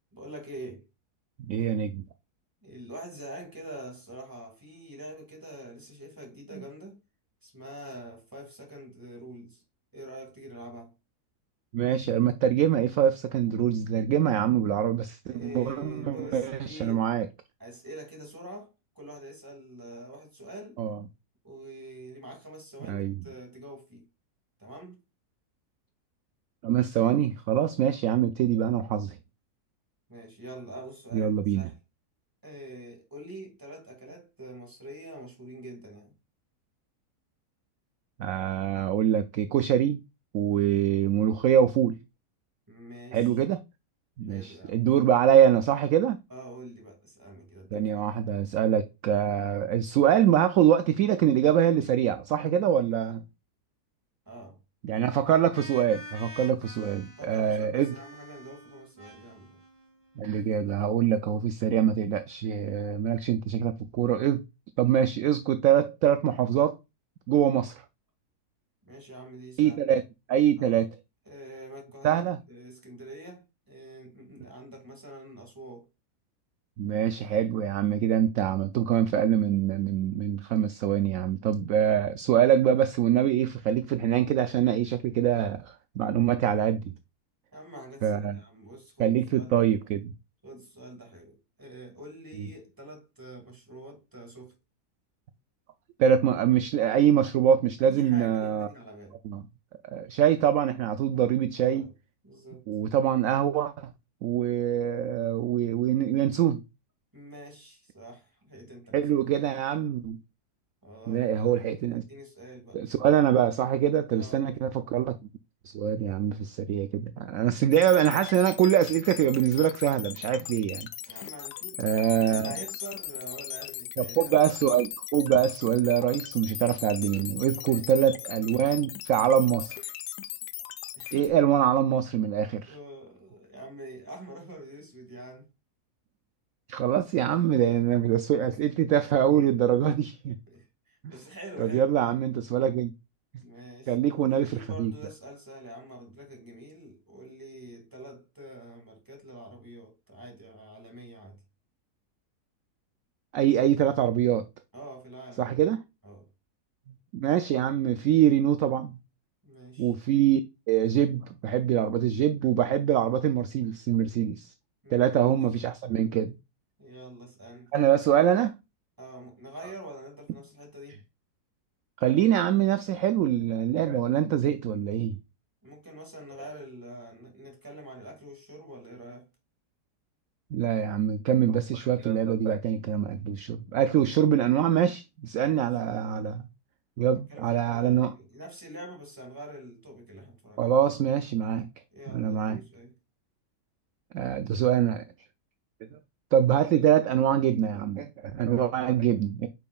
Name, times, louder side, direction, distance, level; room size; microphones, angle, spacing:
voice 1, 0.1-0.8 2.6-7.0 7.4-9.6 9.9-10.9 15.3-17.0 17.6-20.8 21.4-24.1 24.6-25.0 30.1-31.7 32.4-36.2 42.7-43.4 44.3-44.9 46.3-48.1 54.3-54.6 56.5-59.6 68.8-69.8 70.6-70.8 71.3-75.9 87.5-89.7 90.4-94.5 97.8-99.2 101.6-101.9 102.2-102.7 107.1-109.1 110.8-111.6 111.9-112.8 114.1-114.5 121.1-124.3 127.5-127.9 131.0-131.4 132.7-135.5 140.5-142.2 143.4-151.4 154.7-155.5 156.0-156.3 159.4-159.9 164.8-165.3 166.8-167.7 169.0-171.0 175.6-179.3 185.4-186.0 187.1-190.7 191.9-192.9, right 1 dB, 10° right, 2.1 m, -45 dB
voice 2, 1.5-2.0 11.7-17.3 20.8-21.0 22.9-23.2 26.6-29.2 31.1-31.7 38.2-40.0 40.3-42.0 43.1-43.6 44.2-46.2 47.7-53.2 54.8-57.9 60.2-64.4 64.8-66.8 67.3-67.8 69.6-70.0 70.3-70.9 72.0-72.4 76.8-86.9 88.0-88.4 89.0-90.1 96.0-98.7 99.2-99.4 99.9-101.9 102.7-103.9 104.2-106.6 108.9-110.2 111.1-112.0 112.7-115.2 115.6-121.1 121.8-122.5 124.0-129.9 131.1-132.7 136.7-140.4 141.6-142.9 143.9-144.9 153.3-154.4 155.4-155.8 157.1-159.0 159.8-160.4 160.7-164.5 164.9-166.4 167.7-168.5 172.0-175.1 180.5-186.5 187.0-188.1 190.6-191.7 192.1-192.6 194.1-195.0 196.3-199.5, right 10 dB, 70° right, 0.8 m, -24 dB
sound 1, 55.5-60.2, left 1 dB, 35° right, 3.0 m, -48 dB
sound 2, 117.7-131.3, left 13 dB, 80° left, 1.1 m, -39 dB
9.3 x 5.4 x 2.3 m
omnidirectional pair, 1.7 m